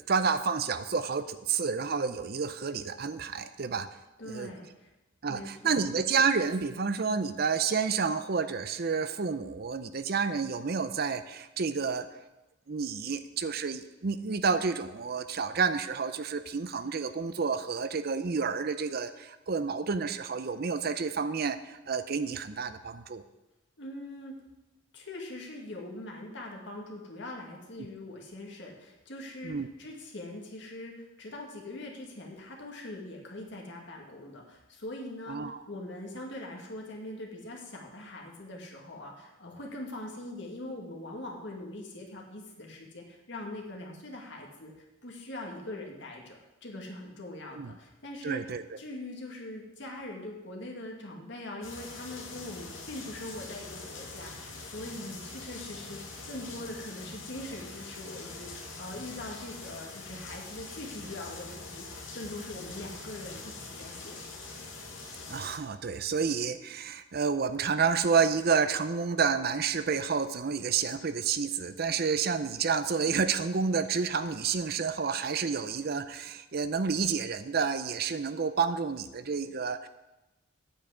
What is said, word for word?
抓大放小，做好主次，然后有一个合理的安排，对吧？对。呃、啊，那你的家人，比方说你的先生或者是父母，你的家人有没有在这个你就是遇到这种挑战的时候，就是平衡这个工作和这个育儿的这个矛盾的时候，有没有在这方面呃给你很大的帮助？嗯，确实是有蛮大的帮助，主要来自于我先生。就是之前其实直到几个月之前，他都是也可以在家办公的，所以呢，哦，我们相对来说在面对比较小的孩子的时候啊，呃，会更放心一点，因为我们往往会努力协调彼此的时间，让那个两岁的孩子不需要一个人带着，这个是很重要的。嗯，但是对对对，至于就是家人，就国内的长辈啊，因为他们跟我们并不生活在一起的家，所以确确实实更多的可能是精神支持我们。呃，遇到这个就是孩子的具体育儿问题，更多是我们两个人一起在解决。啊，对，所以，呃，我们常常说，一个成功的男士背后总有一个贤惠的妻子，但是像你这样作为一个成功的职场女性，身后还是有一个也能理解人的，也是能够帮助你的这个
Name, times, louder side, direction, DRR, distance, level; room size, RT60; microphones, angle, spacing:
voice 1, 0.1-3.9 4.3-4.5 5.2-12.1 12.7-23.2 29.4-29.7 35.3-35.6 47.5-47.8 48.2-48.6 65.3-79.9, right 5 dB, 50° right, 11 dB, 0.5 m, -29 dB
voice 2, 4.2-4.9 5.3-5.8 23.8-24.4 24.9-44.7 45.0-48.5 48.8-64.4, left 1 dB, 60° left, 0 dB, 2.0 m, -42 dB
sound 1, 51.6-65.6, left 3 dB, 80° left, 2.3 m, -44 dB
8.7 x 5.6 x 8.1 m, 1.0 s
head